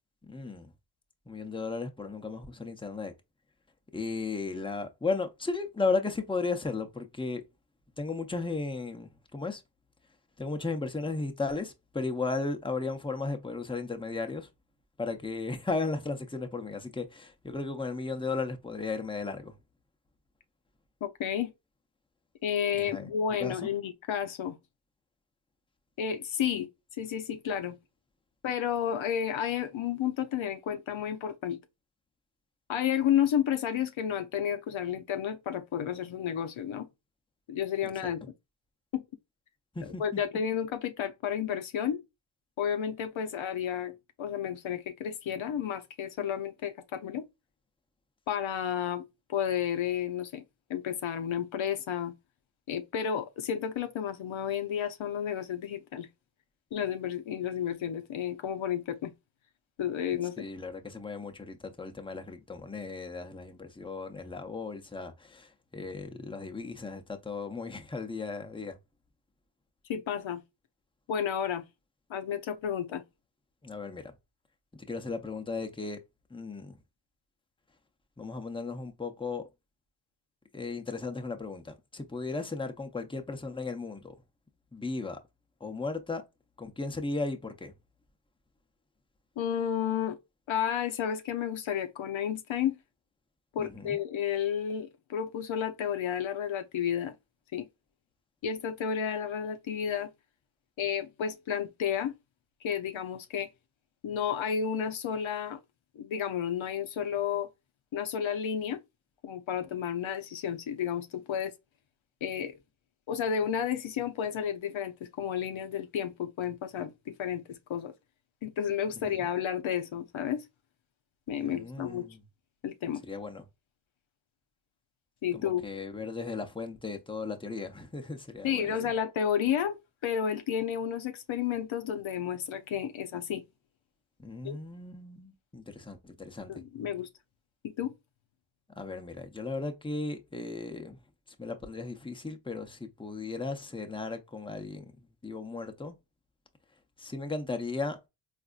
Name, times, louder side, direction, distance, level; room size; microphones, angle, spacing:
voice 1, 0.3-0.7 1.3-3.1 3.9-7.4 8.0-9.6 10.4-14.5 15.0-19.5 22.8-23.1 23.4-23.7 39.7-40.2 60.4-68.8 73.6-74.1 74.7-76.0 76.3-76.8 78.2-79.5 80.5-84.1 84.7-85.2 85.6-86.2 86.6-87.7 93.6-94.0 119.0-119.2 121.4-122.2 123.0-123.4 125.3-128.9 134.2-136.6 138.8-141.0 141.4-145.9 147.0-148.0, left 3 dB, 10° left, 0.8 m, -35 dB
voice 2, 21.0-21.5 22.4-24.6 26.0-26.7 27.0-27.8 28.4-31.6 32.7-36.9 37.5-38.2 38.9-39.0 39.8-42.0 42.6-47.2 48.3-49.0 49.3-50.4 50.7-52.1 52.7-56.1 56.7-59.1 59.8-60.5 69.9-70.4 71.1-71.6 72.1-73.0 89.4-90.2 90.5-92.8 93.5-97.1 97.5-97.7 98.4-100.1 100.8-102.2 102.6-103.5 104.0-105.6 106.0-107.5 107.9-108.8 109.2-111.5 112.2-112.5 113.1-117.9 118.4-120.4 121.3-122.1 122.6-123.0 125.2-125.6 128.4-129.8 130.0-133.4 134.4-134.6 136.5-137.1 137.8-137.9, left 8 dB, 75° left, 0.7 m, -31 dB
4.1 x 2.5 x 2.3 m
cardioid pair, 55°, 48 cm